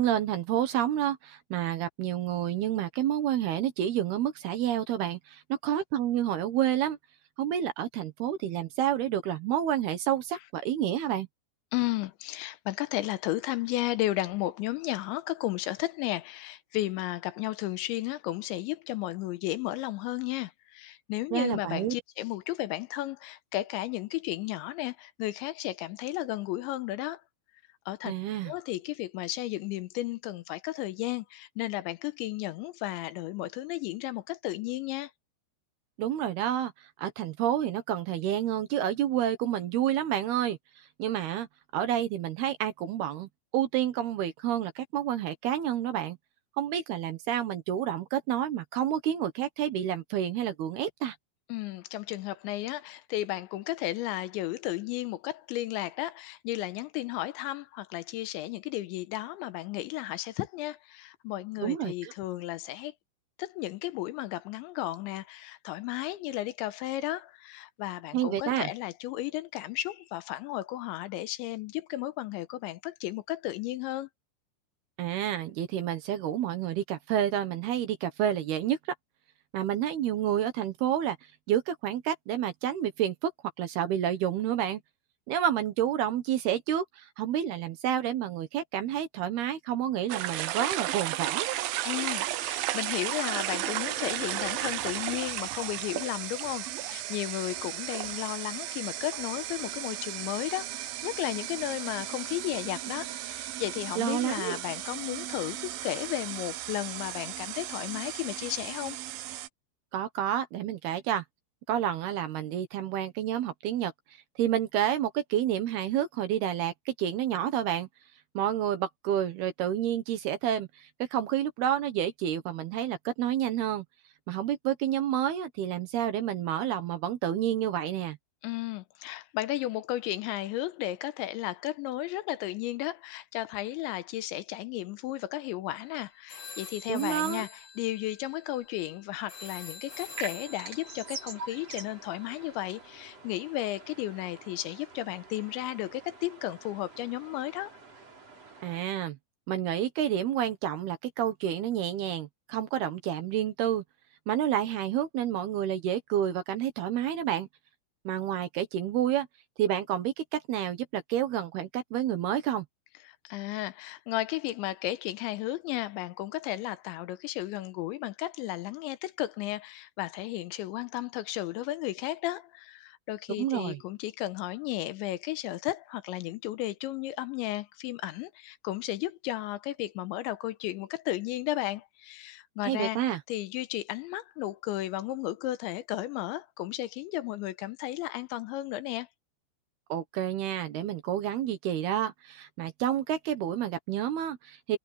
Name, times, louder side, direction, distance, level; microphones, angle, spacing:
voice 1, 0.0-7.0 7.4-11.3 21.3-21.9 28.1-28.5 36.0-36.7 37.0-40.6 41.0-41.5 41.7-46.2 46.6-51.2 61.6-62.1 68.1-68.7 75.0-78.8 79.5-81.2 81.5-83.3 83.6-84.8 85.3-91.6 104.0-104.6 109.9-111.2 111.7-113.9 114.4-117.9 118.3-123.8 124.3-128.2 136.9-137.5 148.6-149.2 149.5-153.8 154.3-157.5 158.0-159.3 159.6-162.7 173.4-173.8 182.6-183.2 189.9-194.8, right 11 dB, 65° right, 3.0 m, -29 dB
voice 2, 11.7-27.2 27.9-28.1 28.5-35.1 51.5-62.9 63.4-74.1 91.8-109.0 128.4-147.8 163.1-189.1, left 16 dB, 85° left, 3.1 m, -34 dB
sound 1, 90.1-109.5, right 14 dB, 85° right, 2.0 m, -35 dB
sound 2, 135.7-135.9 136.3-143.0, left 4 dB, 35° left, 3.8 m, -46 dB
Tui bird slight wind background waves, 139.9-148.8, right 3 dB, 35° right, 6.3 m, -45 dB
omnidirectional pair, 5.4 m